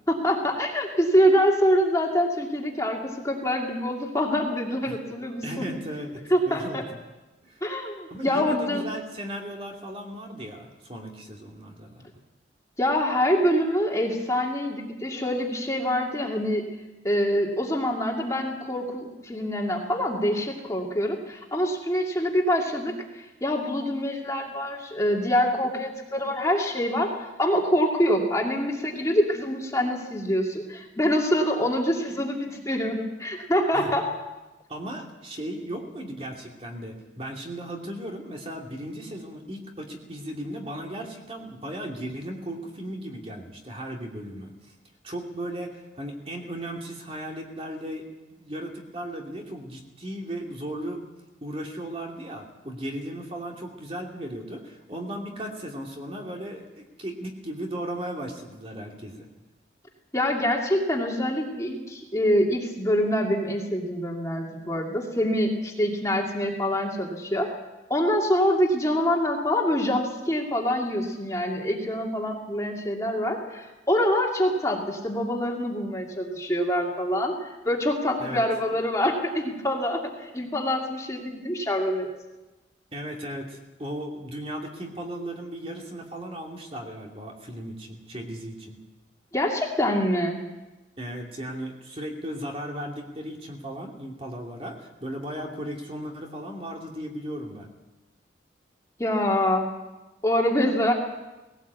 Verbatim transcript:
Bir süreden sonra zaten Türkiye'deki Arka Sokaklar gibi oldu falan dediler, hatırlıyor musun? Evet, evet, evet. Ama Ya yine de orada güzel senaryolar falan vardı ya sonraki sezonlarda galiba. Ya her bölümü efsaneydi. Bir de şöyle bir şey vardı ya, hani e, o zamanlarda ben korku filmlerinden falan dehşet korkuyorum. Ama Supernatural'a bir başladık. Ya Bloody Mary'ler var, e, diğer korku yaratıkları var, her şey var. Ama korku yok. Annem mesela geliyordu, kızım bunu sen nasıl izliyorsun? Ben o sırada onuncu sezonu bitiriyorum. Ama şey yok muydu gerçekten de? Ben şimdi hatırlıyorum. Mesela birinci sezonu ilk açıp izlediğimde bana gerçekten bayağı gerilim korku filmi gibi gelmişti her bir bölümü. Çok böyle hani en önemsiz hayaletlerle, yaratıklarla bile çok ciddi ve zorlu uğraşıyorlardı ya. O gerilimi falan çok güzel veriyordu. Ondan birkaç sezon sonra böyle keklik gibi doğramaya başladılar herkesi. Ya gerçekten özellikle ilk e, ilk bölümler benim en sevdiğim bölümlerdi bu arada. Semih işte ikna etmeye falan çalışıyor. Ondan sonra oradaki canavarlar falan böyle jumpscare falan yiyorsun yani. Ekrana falan fırlayan şeyler var. Oralar çok tatlı, işte babalarını bulmaya çalışıyorlar falan. Böyle çok tatlı bir Evet. arabaları var. Impala. Impala altmış yedi değil mi? Chevrolet. Evet, evet. O dünyadaki impalaların bir yarısını falan almışlar galiba film için, şey dizi için. Gerçekten mi? Evet, yani sürekli zarar verdikleri için falan impalalara böyle bayağı koleksiyonları falan vardı diye biliyorum ben. Ya o arabayı zaten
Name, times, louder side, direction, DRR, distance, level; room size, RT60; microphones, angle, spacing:
voice 1, 0.1-5.7 6.3-6.8 7.6-8.8 12.8-16.6 17.0-34.0 60.1-67.6 67.9-82.1 89.3-90.4 99.0-99.7 100.2-100.9, equal, 15° left, 0 dB, 2.4 m, -25 dB
voice 2, 5.4-6.9 7.4-7.6 8.1-12.0 33.7-34.0 34.7-44.7 45.0-48.0 48.3-51.0 51.4-59.3 78.2-78.4 82.9-88.8 91.0-97.7, right 1 dB, 30° right, 1 dB, 2.6 m, -36 dB
19.0 x 17.5 x 8.3 m, 1.1 s
head